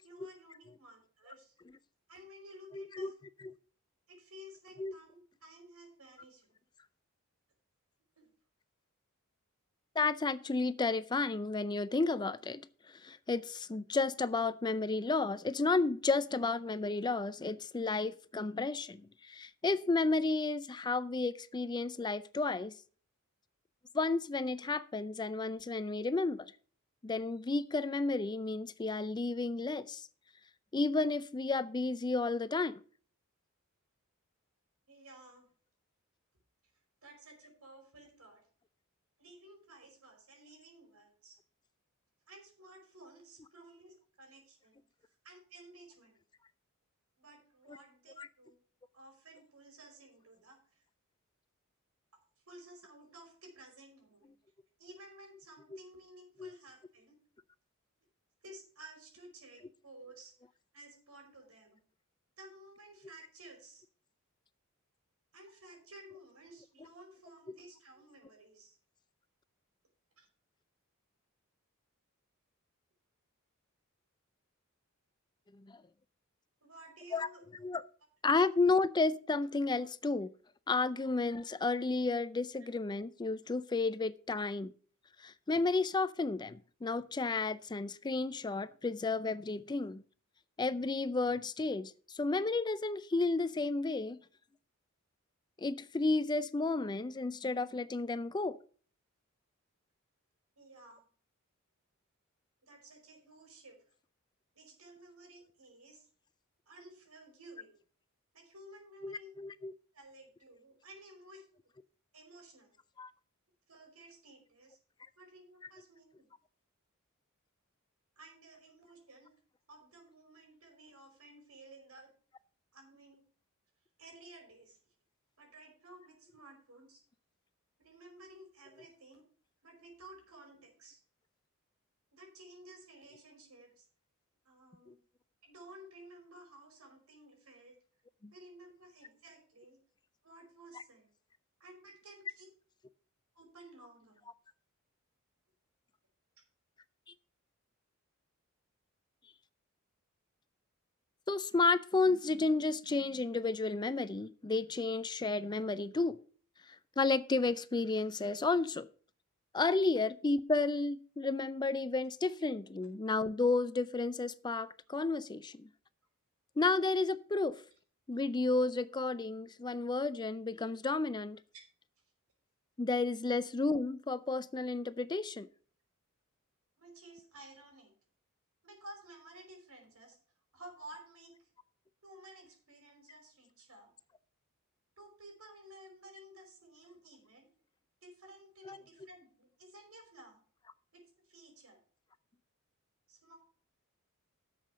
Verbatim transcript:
fewer unique markers, and when you look it up, it feels like time, time has vanished. That's actually terrifying when you think about it. It's just about memory loss. It's not just about memory loss, it's life compression. If memory is how we experience life twice, once when it happens and once when we remember, then weaker memory means we are living less, even if we are busy all the time. Yeah, that's such a powerful thought. Leaving twice worse than leaving once. And smartphones promise connection and enrichment, but what they do often pulls us into the pulls us out of the present moment. Even when something meaningful happens, this urge to check, pause, respond to them. The moment fractures, and fractured moments don't form these strong memories. What do you? I have noticed something else too. Arguments, earlier disagreements used to fade with time. Memory softened them. Now chats and screenshot preserve everything. Every word stays. So memory doesn't heal the same way. It freezes moments instead of letting them go. Yeah, that's such a huge shift. Digital memory is unforgiving. Like human memory is collective and emo- emotional. Forgets details but remembers meaning and the emotion of the moment we often feel in the I mean earlier days. But right now with smartphones, remembering everything but without context, that changes relationships. Um, we don't remember how something felt. We remember exactly what was said, and that can keep open longer. So smartphones didn't just change individual memory, they changed shared memory too. Collective experiences also. Earlier, people remembered events differently. Now, those differences sparked conversation. Now, there is a proof. Videos, recordings, one version becomes dominant. There is less room for personal interpretation. Which is ironic because memory differences are what make human experiences richer. Two people remembering the same event differently, differently isn't a flaw. It's a feature. Small.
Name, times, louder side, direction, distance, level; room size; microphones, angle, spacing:
voice 1, 0.0-1.5 2.1-3.2 4.1-6.5 8.2-8.3 34.9-35.5 37.0-38.4 39.2-41.4 42.3-44.8 45.2-46.2 47.2-48.5 48.9-50.8 52.5-54.3 54.8-57.1 58.4-60.3 60.7-61.8 62.4-63.8 65.3-68.8 70.2-70.3 76.6-77.4 82.6-82.7 100.6-101.0 102.6-103.8 104.5-106.1 106.7-107.8 108.3-109.3 109.9-111.5 112.1-112.7 113.7-114.8 115.2-116.3 118.2-119.3 119.7-122.1 122.7-123.2 124.0-124.8 125.4-127.0 127.8-129.2 129.6-131.0 132.1-133.9 134.5-134.9 135.4-137.8 138.3-139.8 140.2-141.1 141.6-142.5 143.4-144.3 162.8-162.9 176.8-177.9 178.6-180.2 180.5-181.5 182.0-183.9 185.0-187.5 188.0-190.4 190.9-191.8 193.1-193.4, right 1 dB, 85° right, 5.3 m, -55 dB
voice 2, 2.7-3.1 4.8-4.9 10.0-12.6 12.9-22.7 23.9-26.5 27.0-30.1 30.7-32.8 48.2-48.3 55.7-55.8 56.4-56.5 75.6-75.8 77.1-77.3 77.6-77.8 78.2-80.3 80.7-84.7 85.2-90.0 90.6-94.2 95.6-98.6 109.0-109.7 113.0-113.1 151.3-156.2 156.7-158.9 159.5-165.7 166.6-167.6 168.1-171.4 172.8-175.5 188.7-188.8, left 3 dB, 20° left, 0.4 m, -32 dB
11.5 x 7.5 x 4.9 m
head